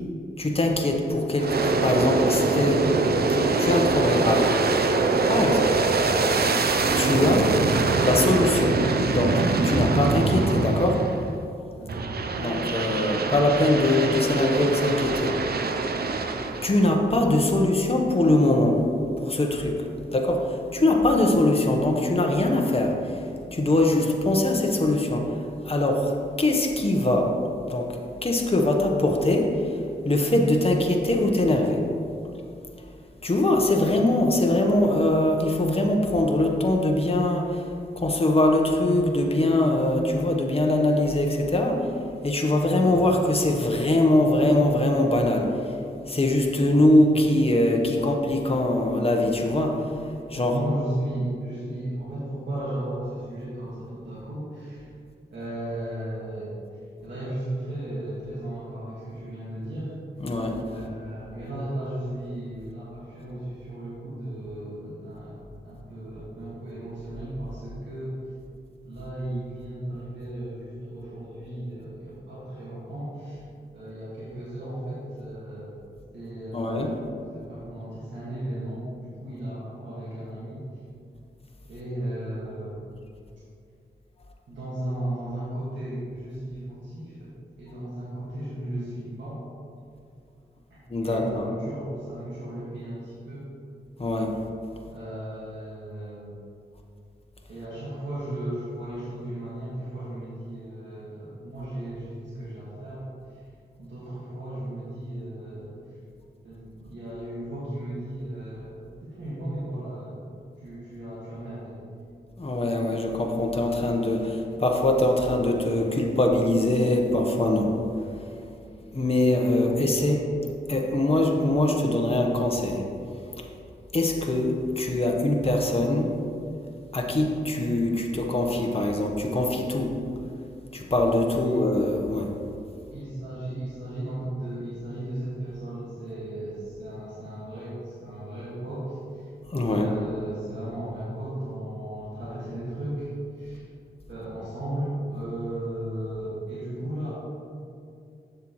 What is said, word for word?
Tu t'inquiètes pour quelque chose, par exemple, tu as un problème avec. Tu as la solution. Donc, tu n'as pas à t'inquiéter, d'accord? Donc, euh, pas la peine de, de s'inquiéter. Tu n'as pas de solution pour le moment, pour ce truc, d'accord? Tu n'as pas de solution, donc tu n'as rien à faire. Tu dois juste penser à cette solution. Alors, qu'est-ce qui va, donc, qu'est-ce que va t'apporter le fait de t'inquiéter ou t'énerver? Tu vois, c'est vraiment, c'est vraiment, euh, il faut vraiment prendre le temps de bien concevoir le truc, de bien, euh, tu vois, de bien l'analyser, et cetera. Et tu vas vraiment voir que c'est vraiment, vraiment, vraiment banal. C'est juste nous qui, euh, qui compliquons la vie, tu vois. Genre. D'ailleurs, je suis très, très en accord avec ce que tu viens de dire. Ouais. Euh, mais là, là, je suis, là, actuellement, je suis sur le coup de, d'un, un peu, un peu, un peu émotionnel parce que là, il vient d'arriver euh, juste aujourd'hui, euh, il n'y a pas très longtemps, euh, il y a quelques heures, en fait, euh, c'est, Ouais. euh, c'est pas comment dire, c'est un événement. Du coup, il a un rapport avec un ami. Et euh, dans un, dans un côté, je suis fautif et dans un côté, je ne le suis pas. Et ça me D'accord. tue, ça me turlupine un petit peu. Ouais. Euh, et à chaque fois, je, je vois les choses d'une manière. Des fois, je me dis, euh, moi, j'ai, j'ai fait ce que j'ai à faire. D'autres fois, je me dis, euh, il y a, il y a une voix qui me dit, euh, c'est pas une voix, mais voilà, euh, tu, tu as, tu as merdé. Ouais, ouais, je comprends. T'es en train de, parfois, tu es en train de te culpabiliser, parfois non. Mais euh, essaie. euh, moi, je- moi, je te donnerais un conseil. Est-ce que tu as une personne à qui tu, tu te confies, par exemple? Tu confies tout. Tu parles de tout. euh, ouais. Il s'agit, il s'agit donc de, il s'agit de cette personne, c'est, c'est un, c'est un vrai, c'est un vrai pote. Ouais. Euh, c'est vraiment un vrai pote. On a traversé des trucs euh, ensemble. Euh, et du coup, là,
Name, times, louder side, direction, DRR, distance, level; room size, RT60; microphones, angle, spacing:
voice 1, 0.4-2.8 3.3-4.6 5.3-5.7 7.0-7.5 8.0-8.8 9.1-11.0 12.4-15.3 16.6-18.8 19.2-19.8 20.1-23.2 23.5-25.3 25.6-26.1 26.4-27.3 27.7-31.8 33.2-37.7 38.0-41.9 42.2-45.7 46.1-49.8 50.3-50.5 60.2-60.6 76.5-76.9 90.9-91.5 94.0-94.3 112.4-117.7 118.9-120.2 120.7-122.8 123.4-123.5 123.9-126.1 126.9-130.0 130.7-132.3 139.5-139.9, left 1 dB, 30° left, 1 dB, 1.0 m, -22 dB
Aircraft, 1.4-11.4 11.9-16.8, right 3 dB, 55° right, 0.5 m, -24 dB
voice 2, 5.8-6.5 11.8-12.1 21.0-21.2 23.9-24.1 42.8-43.0 46.7-46.8 47.9-48.1 50.3-54.9 55.3-56.5 57.0-59.9 60.7-68.2 68.8-73.4 73.7-75.7 76.1-77.0 77.3-80.6 81.7-82.9 84.5-87.3 87.6-89.4 90.7-93.4 94.9-96.3 97.5-103.4 103.8-105.8 106.4-110.2 110.6-111.7 119.5-120.1 131.4-131.6 132.9-139.3 139.6-143.7 144.1-147.1, right 1 dB, 80° right, -10 dB, 1.8 m, -35 dB
7.8 x 6.7 x 3.1 m, 2.5 s
cardioid pair, 55°, 19 cm